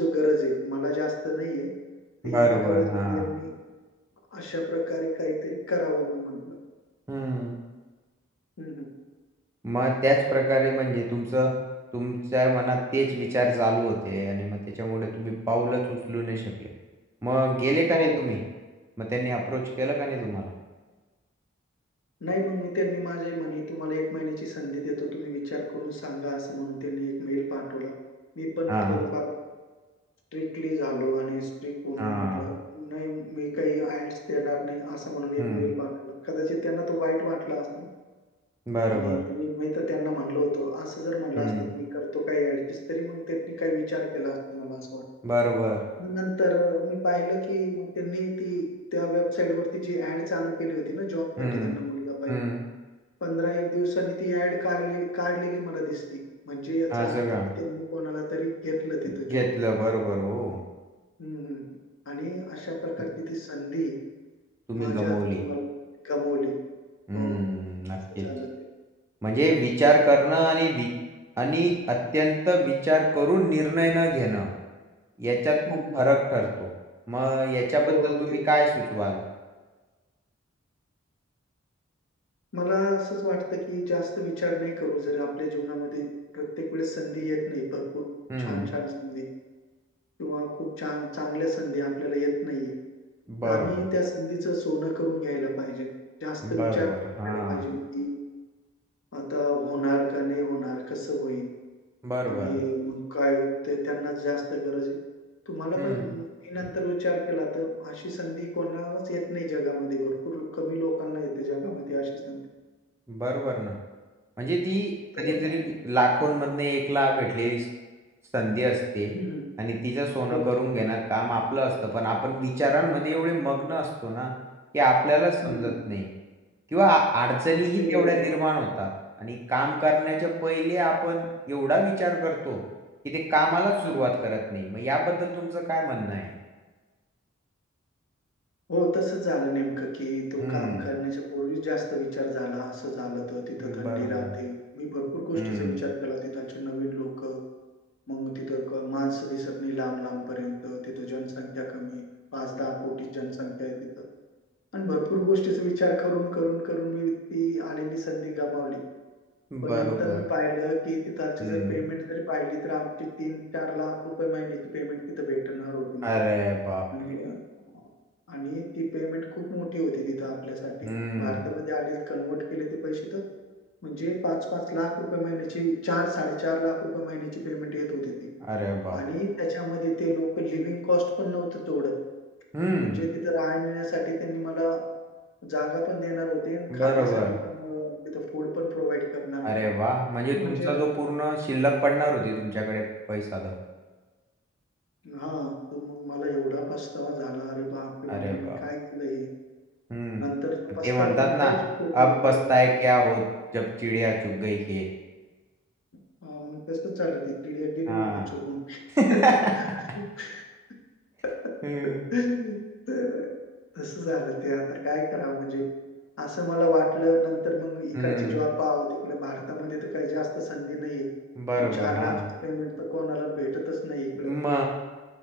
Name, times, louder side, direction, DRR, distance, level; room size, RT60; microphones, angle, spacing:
voice 1, 0.0-1.7 2.2-3.5 4.3-6.5 8.6-8.9 17.9-18.2 22.2-27.9 28.4-29.3 30.3-37.9 38.9-45.0 46.0-52.4 53.2-59.5 61.2-61.6 62.1-64.0 64.7-65.6 66.0-66.6 67.1-67.4 68.2-68.5 75.7-76.0 77.9-78.4 82.5-88.1 88.4-89.3 90.2-92.7 93.4-95.9 96.2-96.9 97.2-98.1 99.1-101.5 102.3-105.0 105.5-112.4 115.2-115.7 119.1-119.4 120.3-120.4 125.4-125.7 127.8-128.2 133.8-134.1 138.7-147.4 148.1-152.0 152.3-153.7 154.7-158.8 159.6-166.2 166.9-167.4 168.3-170.9 171.1-173.2 173.8-178.1 178.9-181.9 182.8-184.8 185.4-189.5 190.3-190.8 195.0-199.3 200.2-202.4 206.2-208.8 209.1-209.2 210.0-210.4 211.2-211.3 211.8-212.6 212.9-213.3 213.7-215.7 216.2-221.1 221.6-224.3, equal, 80° left, 1 dB, 0.6 m, -29 dB
voice 2, 2.2-3.3 7.1-7.6 9.6-11.5 11.9-16.7 17.2-18.4 19.0-20.5 28.7-29.0 32.0-32.5 35.4-35.7 38.7-39.2 41.4-41.7 45.2-45.8 51.4-51.8 52.3-52.6 56.9-57.5 59.3-60.6 64.7-65.4 67.1-68.3 69.2-70.9 71.4-74.5 75.2-76.7 77.1-79.2 88.3-88.7 93.3-93.8 96.4-97.7 102.0-102.5 105.8-106.1 113.1-113.7 114.4-117.7 118.3-119.1 119.6-124.3 124.7-126.1 126.7-128.9 129.2-132.6 133.0-136.3 140.4-140.8 143.6-144.3 145.4-145.8 159.5-160.2 161.4-161.7 166.0-166.9 170.8-171.4 178.5-179.0 182.5-183.0 186.7-187.3 189.4-193.5 198.1-198.6 199.9-200.2 200.8-201.6 201.9-203.3 203.5-204.9 207.9-208.3 209.0-209.5 211.6-212.0 218.0-218.4 221.4-222.2 224.2-224.7, right 1 dB, 15° right, 0 dB, 0.3 m, -25 dB
3.9 x 2.6 x 3.5 m, 1.3 s
head